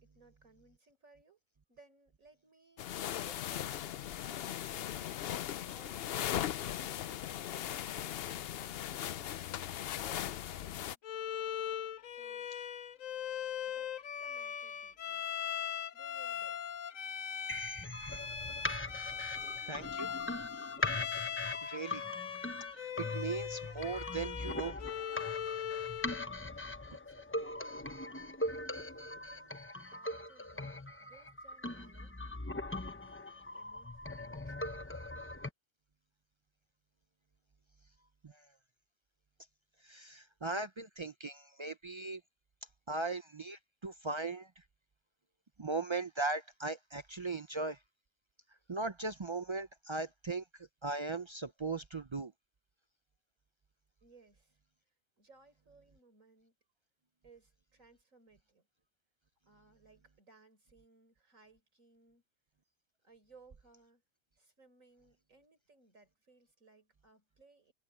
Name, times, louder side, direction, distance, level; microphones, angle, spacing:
voice 1, 0.0-1.4 1.7-2.9 3.2-4.4 5.2-7.5 8.3-9.3 10.0-11.0 12.0-12.5 13.7-13.9 14.2-15.3 15.9-16.7 26.0-26.1 26.4-27.7 28.7-28.9 29.2-32.2 33.0-35.0 54.0-54.6 55.2-56.6 57.2-58.7 59.4-62.2 63.0-64.0 64.4-67.7, right 3 dB, 90° right, 5.0 m, -63 dB
sound 1, 2.8-11.0, left 11 dB, 60° left, 0.7 m, -38 dB
Bowed string instrument, 11.0-26.3, left 8 dB, 85° left, 1.4 m, -40 dB
sound 2, 17.5-35.5, left 1 dB, 10° left, 0.8 m, -41 dB
voice 2, 19.7-20.1 21.6-22.0 23.0-24.7 38.2-38.3 39.8-42.2 42.9-44.5 45.6-47.8 48.7-50.4 50.8-52.3, right 3 dB, 45° right, 0.4 m, -38 dB
omnidirectional pair, 1.3 m